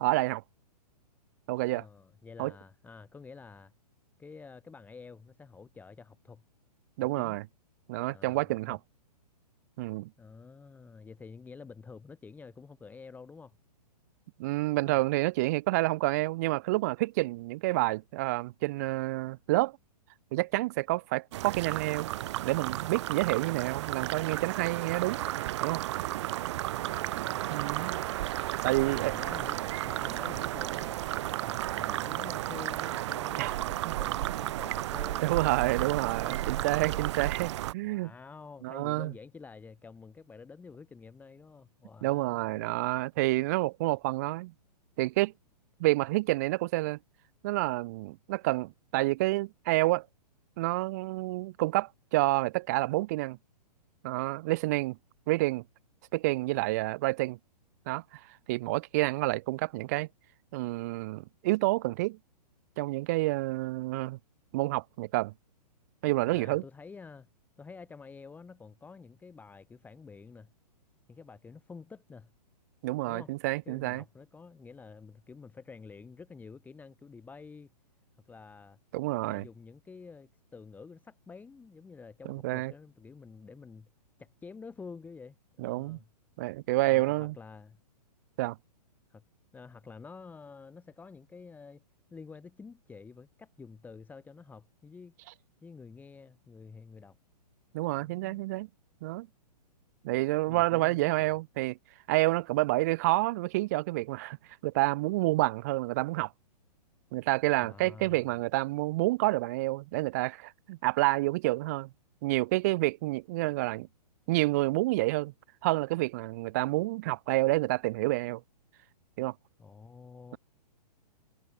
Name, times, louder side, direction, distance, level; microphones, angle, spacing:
voice 1, 0.0-0.4 1.5-1.8 2.4-2.5 7.0-7.4 7.9-8.8 9.8-10.1 14.4-19.8 20.3-22.1 22.4-25.2 25.6-25.8 27.5-28.0 28.6-29.1 33.4-33.6 33.8-34.0 35.2-38.1 38.6-39.1 42.0-44.5 45.0-45.3 45.8-47.0 47.4-50.1 50.6-53.4 54.0-55.0 55.3-55.6 56.1-57.4 57.9-58.2 58.5-60.1 60.5-62.2 62.8-64.2 64.5-65.3 66.0-66.6 72.8-74.0 78.9-79.5 82.3-82.7 85.6-86.0 86.4-87.4 88.4-88.6 97.7-98.7 99.0-99.3 100.0-101.8 102.1-104.4 104.6-106.3 107.1-111.9 112.2-113.9 114.3-115.3 115.6-118.4 119.2-119.3, right 20 dB, 25° right, 0.4 m, -29 dB
voice 2, 1.7-3.7 4.2-6.4 7.0-7.4 8.1-8.8 10.2-13.6 14.9-15.0 26.9-28.3 28.9-31.1 31.4-37.1 37.8-42.6 66.3-67.3 67.6-70.5 71.1-72.3 73.1-73.3 73.6-77.7 78.2-78.8 79.2-83.9 84.2-86.1 86.9-87.8 89.1-89.2 89.5-91.8 92.1-95.1 95.6-97.2 98.0-98.5 100.5-101.4 107.6-108.3 119.6-120.4, left 5 dB, 10° left, 1.3 m, -49 dB
sound 1, 21.3-37.7, right 14 dB, 40° right, 1.3 m, -33 dB
figure-of-eight pair, 120°, 21 cm